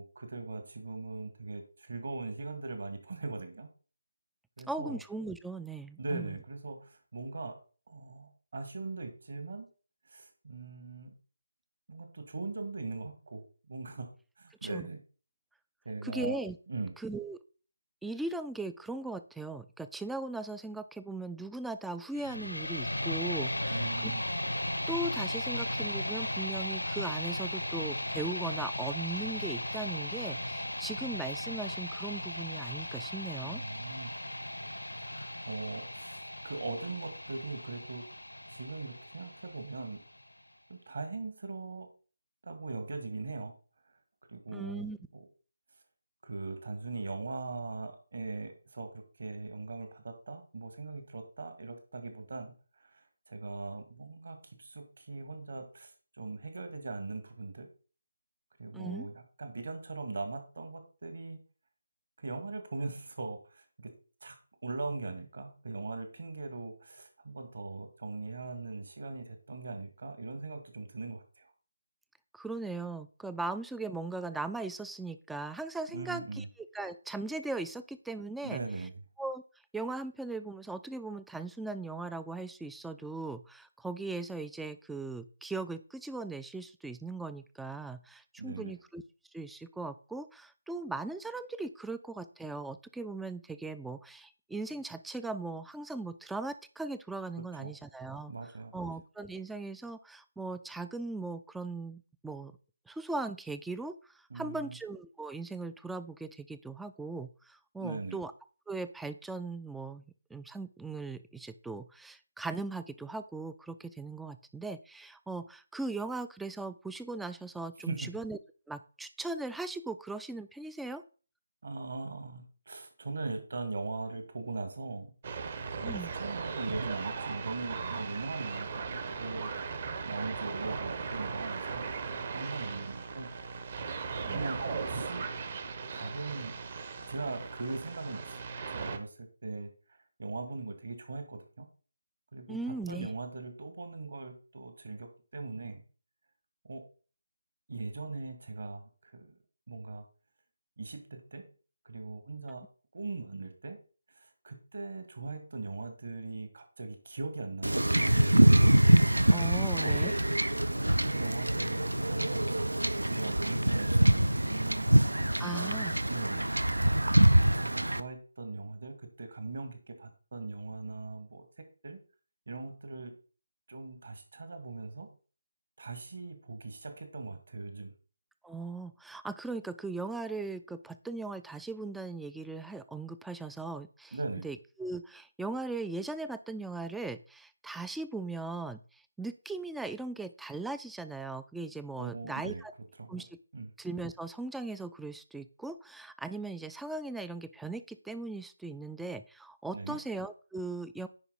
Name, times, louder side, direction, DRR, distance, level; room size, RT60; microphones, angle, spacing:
voice 1, 0.0-3.7 4.6-5.0 6.0-7.6 7.9-9.7 10.1-11.2 11.9-14.1 14.4-15.0 15.9-16.4 16.7-16.9 23.7-24.2 33.4-34.1 35.0-38.0 38.5-40.0 40.7-41.9 42.4-43.6 44.3-45.3 46.2-52.5 52.8-57.7 58.6-61.4 62.2-63.9 64.2-64.4 64.6-71.5 75.9-76.5 78.4-78.9 88.4-88.7 97.6-97.7 98.3-98.7 104.3-104.8 107.8-108.2 117.9-118.1 121.6-125.1 125.8-129.5 130.0-133.3 134.3-135.3 135.9-136.6 137.1-139.7 140.2-141.7 142.3-145.8 146.6-146.9 147.7-149.4 149.7-150.0 150.8-151.5 151.9-152.6 152.9-153.8 154.1-158.2 159.6-160.0 160.8-165.2 165.4-165.8 166.1-167.2 167.6-172.0 172.5-173.1 173.7-175.1 175.8-177.9 184.1-184.5 192.0-192.6 193.0-193.2 193.5-193.7 199.7-200.0, right 3 dB, 55° right, 7 dB, 1.8 m, -40 dB
voice 2, 4.7-6.4 14.6-14.9 16.0-16.6 17.0-17.4 18.0-24.1 24.9-33.6 44.5-45.0 58.7-59.1 72.3-78.6 79.2-79.4 79.7-89.0 89.3-98.3 98.7-102.5 102.9-108.3 108.7-110.0 110.3-118.4 118.7-121.0 125.8-126.1 134.3-134.4 142.5-143.1 159.3-160.1 165.4-166.0 178.4-184.2 184.4-188.8 189.2-192.7 193.1-193.3 193.8-201.1, right 3 dB, 5° right, 12 dB, 0.3 m, -39 dB
sound 1, 22.1-40.2, left 1 dB, 80° left, 0.8 m, -36 dB
sound 2, 125.2-139.0, right 5 dB, 35° right, 0.9 m, -38 dB
Wind / Ocean / Boat Water vehicle, 157.6-168.0, right 1 dB, 75° right, 0.5 m, -24 dB
9.8 x 4.7 x 4.0 m, 0.38 s
figure-of-eight pair, 150°, 0 cm